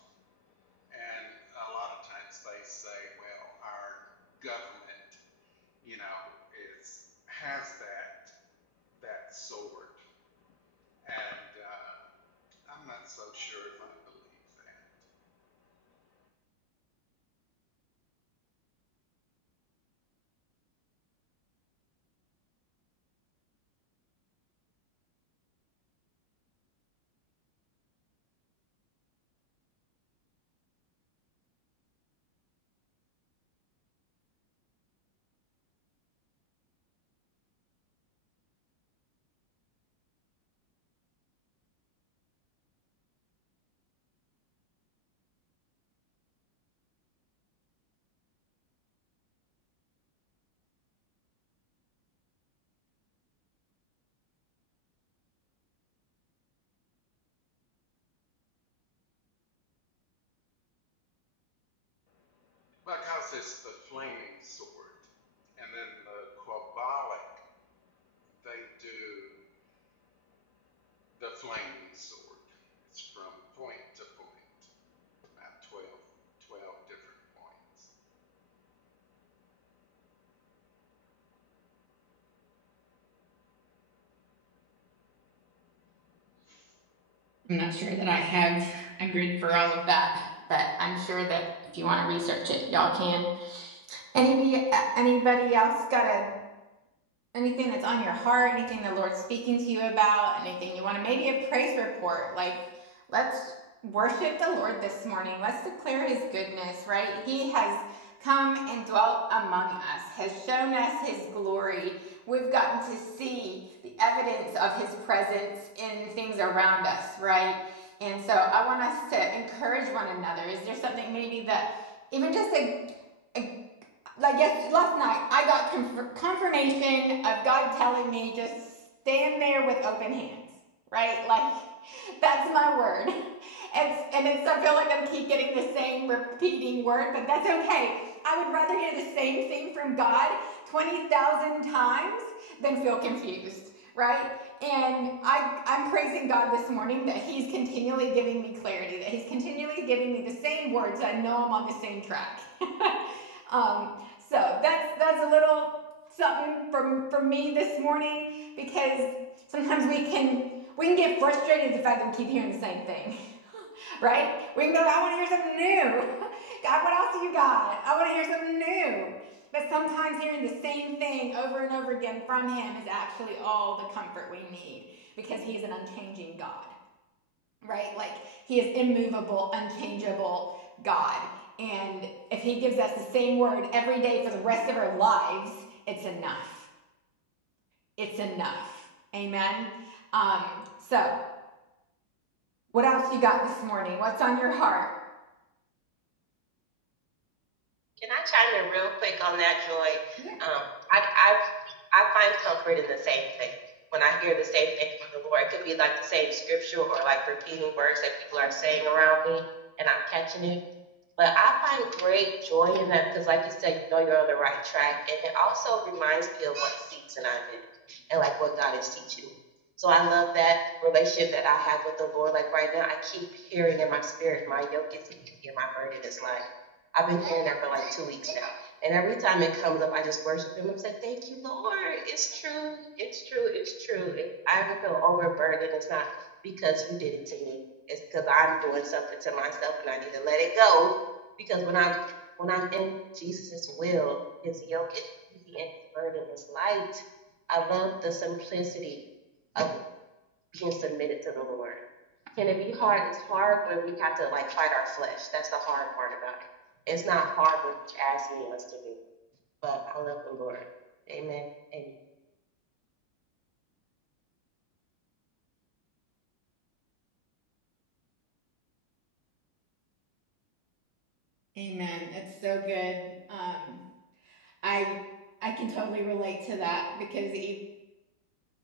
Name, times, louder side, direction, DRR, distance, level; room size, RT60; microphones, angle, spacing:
voice 1, 0.9-4.0 4.4-4.9 5.9-6.2 6.5-7.0 7.3-8.1 9.0-9.9 11.0-12.0 12.7-13.9 62.9-64.9 65.6-67.2 68.4-69.3 71.2-72.2 72.9-74.3 75.4-76.0 76.5-77.0 86.5-86.6, left 3 dB, 80° left, 3 dB, 0.7 m, -42 dB
voice 2, 87.5-96.4 97.3-102.6 103.1-103.5 103.8-115.5 115.8-121.7 122.1-122.7 123.3-123.5 124.2-128.5 129.1-130.4 130.9-143.6 143.9-144.3 144.6-152.3 152.6-155.7 156.2-159.1 159.5-160.4 160.8-169.1 169.5-174.8 175.2-176.6 177.6-180.4 180.8-181.3 181.6-185.5 185.9-186.6 188.0-188.8 189.1-190.6 190.9-191.1 192.7-194.9 200.2-200.4 271.6-273.8 274.6-275.0 275.4-277.6, right 4 dB, 65° right, 1 dB, 1.9 m, -28 dB
voice 3, 198.1-200.6 200.9-201.4 201.9-203.5 203.9-204.9 205.1-209.4 209.8-210.6 211.2-217.6 217.9-219.2 219.8-220.5 220.8-225.0 225.4-226.5 226.9-228.5 228.8-236.1 236.4-237.6 237.9-240.9 241.5-242.0 242.4-244.2 244.4-245.0 245.5-245.7 245.9-247.0 247.5-249.0 249.5-249.7 250.5-251.8 252.4-256.4 256.9-258.6 258.8-258.9 259.6-260.6 261.1-261.5 261.7-261.9, right 6 dB, 90° right, 5 dB, 1.8 m, -27 dB
14.0 x 5.7 x 3.1 m, 1.0 s
omnidirectional pair, 2.2 m